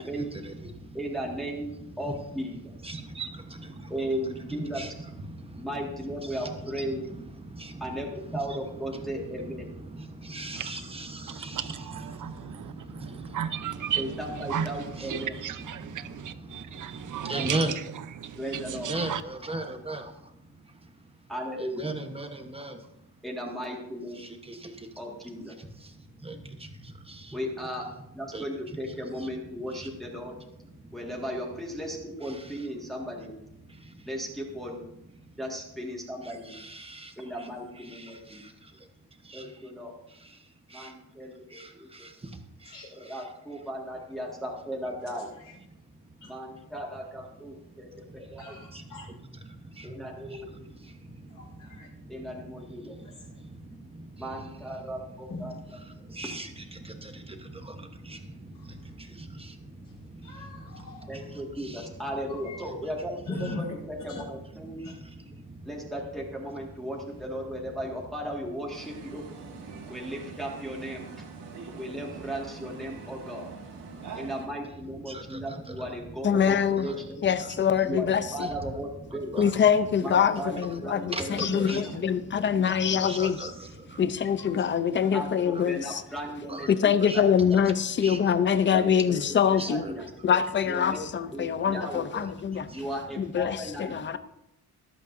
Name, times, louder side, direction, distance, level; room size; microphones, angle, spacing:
voice 1, 0.0-0.7 2.0-2.2 2.8-7.2 7.5-12.1 12.4-12.6 12.9-15.7 16.0-16.3 17.2-17.7 18.7-20.1 21.6-22.8 24.2-24.7 26.2-26.4 27.1-27.4 28.3-28.4 29.2-29.3 29.7-29.9 32.2-32.5 36.2-37.1 37.4-37.5 37.9-38.1 39.3-39.4 40.7-40.9 41.5-41.7 42.0-42.1 43.1-43.2 48.7-48.8 49.8-49.9 50.3-50.4 55.7-58.2 59.0-59.5 61.0-61.9 62.6-63.0 63.4-63.5 75.0-75.9 76.4-77.0 77.4-77.9 78.4-78.7 79.1-79.8 80.6-80.8 81.1-81.2 81.6-81.8 83.0-84.0 85.5-85.6 86.5-86.7 87.0-87.2 87.5-87.6 88.0-88.3 89.6-89.9 90.3-90.4 90.6-90.8 91.9-92.3 92.7-92.8, right 2 dB, 15° right, 1.0 m, -39 dB
voice 2, 0.9-2.6 3.9-4.8 5.6-7.1 7.8-9.7 14.0-15.3 18.3-18.9 21.3-21.9 23.2-24.3 25.0-25.5 27.3-30.4 30.9-33.3 34.0-34.8 35.4-36.5 37.2-38.4 39.3-40.0 40.7-41.9 43.0-45.3 46.2-48.6 49.8-50.5 52.1-52.9 54.2-55.5 56.0-56.1 61.1-64.8 65.6-69.2 69.9-71.1 71.8-73.5 74.2-77.2 77.9-79.4 80.0-81.3 81.5-81.9 85.0-87.2 88.7-89.2 89.5-90.0 90.7-91.1 91.3-92.1 92.7-94.2, equal, ahead, 1.8 m, -36 dB
voice 3, 11.3-17.7 18.2-19.2, right 9 dB, 50° right, 0.7 m, -35 dB
voice 4, 45.0-45.6 46.2-46.3 48.4-49.1 51.3-51.9 53.0-53.1 55.3-55.5 60.2-61.4 62.3-62.6 63.3-63.7 64.1-64.2 64.8-64.9 81.3-82.0 84.4-84.7, left 2 dB, 55° left, 5.0 m, -39 dB
sound 1, 68.7-74.5, right 5 dB, 80° right, 3.0 m, -44 dB
voice 5, 76.2-76.9 77.2-78.5 79.4-81.1 81.5-83.3 84.0-86.0 86.7-89.8 90.2-92.7 93.2-94.2, left 7 dB, 30° left, 0.6 m, -24 dB
23.5 x 8.3 x 2.6 m
wide cardioid pair, 170°, 39 cm